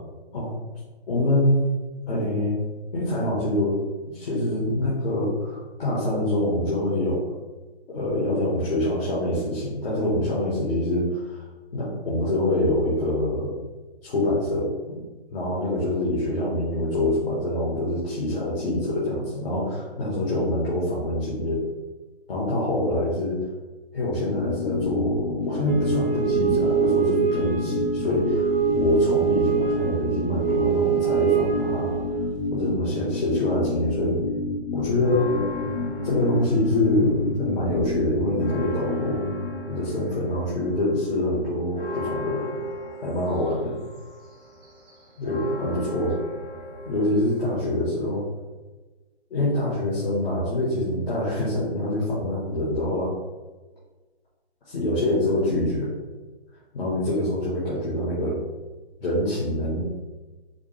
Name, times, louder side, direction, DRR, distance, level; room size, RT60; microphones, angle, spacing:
voice 1, 1.1-1.6 2.0-2.6 2.9-3.8 4.1-7.2 7.9-11.4 11.7-13.5 14.0-15.0 15.3-21.6 22.3-23.4 23.9-32.0 32.5-34.1 34.7-35.3 36.0-39.2 39.6-42.5 43.0-43.7 45.2-46.2 46.8-48.2 49.3-53.1 54.7-55.9 56.7-58.4 59.0-59.8, left 1 dB, 60° left, -7 dB, 1.4 m, -25 dB
sound 1, 24.3-39.5, left 3 dB, 35° left, 0.7 m, -29 dB
Wind instrument woodwind instrument, 25.6-32.4, right 10 dB, 60° right, 0.8 m, -25 dB
Church bell, 34.9-37.3 37.7-37.8 38.1-48.2, equal, ahead, 0.4 m, -38 dB
4.9 x 2.2 x 3.1 m, 1.2 s
hypercardioid pair, 145°, 33 cm